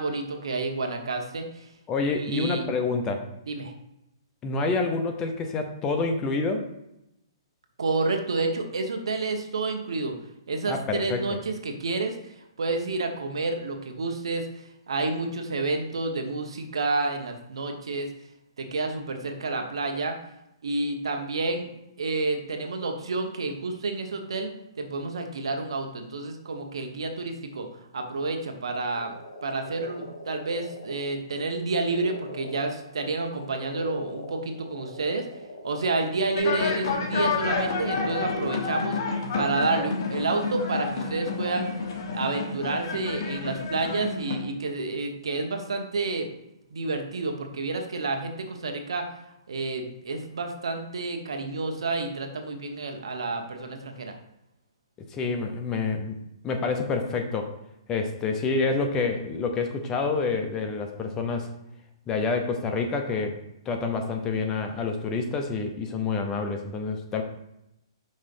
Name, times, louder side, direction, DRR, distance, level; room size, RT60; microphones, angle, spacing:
voice 1, 0.0-1.7 2.2-2.6 3.5-3.7 7.8-10.2 10.5-18.1 18.6-20.2 20.6-21.7 22.0-29.2 29.4-35.3 35.6-39.0 39.4-41.7 42.1-46.3 46.7-49.1 49.5-54.2, right 3 dB, 85° right, 4 dB, 1.1 m, -29 dB
voice 2, 1.9-3.2 4.4-6.6 10.7-11.2 55.1-56.1 56.4-57.5 57.9-61.5 62.1-63.4 63.7-67.2, left 4 dB, 15° left, 4 dB, 0.7 m, -27 dB
sound 1, 28.9-31.3 31.7-36.9, left 1 dB, 80° left, 1.9 m, -42 dB
sound 2, 36.4-44.4, left 4 dB, 45° left, 1.2 m, -29 dB
5.5 x 3.8 x 5.4 m, 0.85 s
hypercardioid pair, 160°, 3 cm